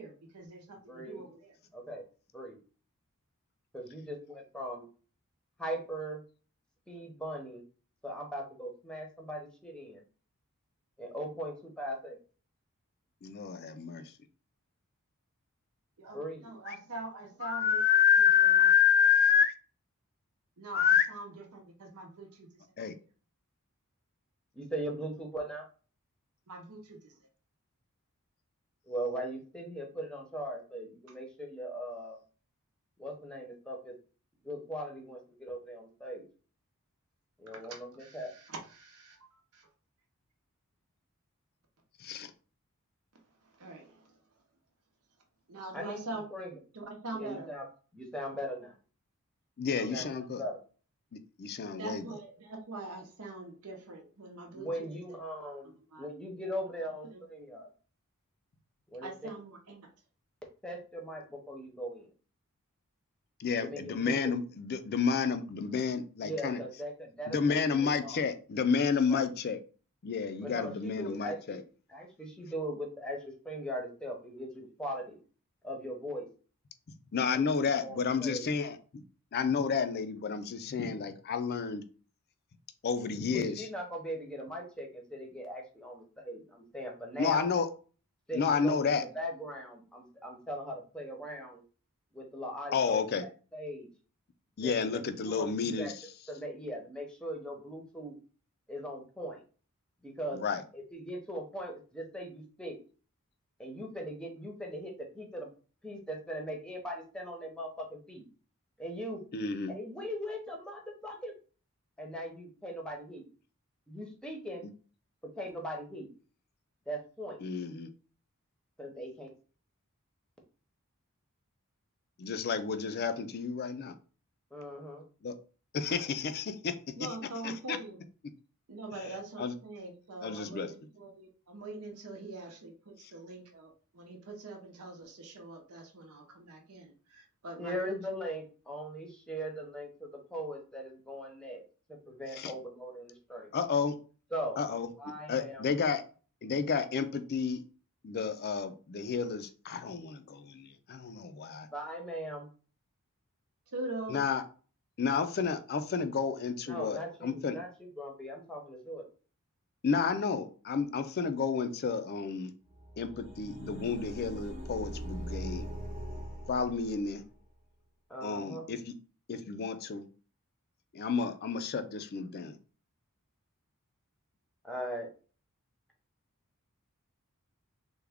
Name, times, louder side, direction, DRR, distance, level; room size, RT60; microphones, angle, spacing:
voice 1, 0.0-1.5 16.0-17.8 18.3-18.7 20.6-22.5 26.5-27.1 38.0-39.3 39.5-39.7 43.6-44.1 45.5-46.2 46.7-47.5 49.8-50.1 51.7-54.9 55.9-56.1 57.1-57.2 59.0-59.9 125.9-126.1 127.0-128.0 128.7-138.0 153.7-154.2, right 2 dB, 85° right, 1 dB, 0.8 m, -43 dB
voice 2, 0.9-1.2 1.7-2.0 2.3-2.6 3.7-4.9 5.6-6.2 6.9-7.6 8.0-10.0 11.0-12.2 16.1-16.5 24.5-25.7 28.9-32.2 33.0-34.0 34.4-36.2 37.4-38.3 45.7-46.6 47.1-47.7 47.9-48.7 49.9-50.6 54.5-57.7 58.9-59.1 60.6-62.1 63.6-64.4 66.2-68.2 69.1-69.2 70.4-71.6 71.9-75.2 75.6-76.3 77.3-78.5 83.3-87.5 88.3-91.6 92.1-93.0 93.5-93.9 94.6-95.9 96.3-98.1 98.7-99.4 100.0-100.4 100.7-102.8 103.6-105.5 105.8-108.2 108.8-109.2 109.7-111.3 112.0-113.2 113.9-114.7 115.4-116.1 116.9-117.4 118.8-119.3 124.5-125.0 137.6-141.6 141.9-143.5 144.3-144.6 145.0-145.6 151.6-152.5 156.6-157.7 158.0-159.1 168.1-168.7 174.6-175.1, equal, 5° left, 1 dB, 0.7 m, -40 dB
voice 3, 13.2-14.1 16.7-16.8 17.4-19.5 20.7-21.1 22.8-22.9 42.0-42.3 49.6-50.4 51.4-52.1 63.4-66.6 67.3-69.6 70.0-71.6 77.1-79.0 79.3-81.8 82.8-83.7 87.2-87.7 88.3-89.0 92.7-93.2 94.6-95.9 100.3-100.6 109.3-109.7 117.4-117.9 122.2-123.9 125.2-125.3 125.7-126.7 127.4-127.8 129.4-129.5 130.2-130.7 142.3-142.5 143.5-144.0 144.6-144.9 145.3-146.0 146.4-147.6 148.0-151.7 154.1-154.4 155.0-157.6 159.8-162.5 163.0-165.7 166.5-167.2 168.2-168.9 169.3-170.0 170.9-172.6, left 6 dB, 45° left, 10 dB, 0.4 m, -30 dB
sound 1, 162.7-167.4, right 1 dB, 35° right, 0.8 m, -41 dB
3.4 x 2.2 x 3.5 m, 0.38 s
head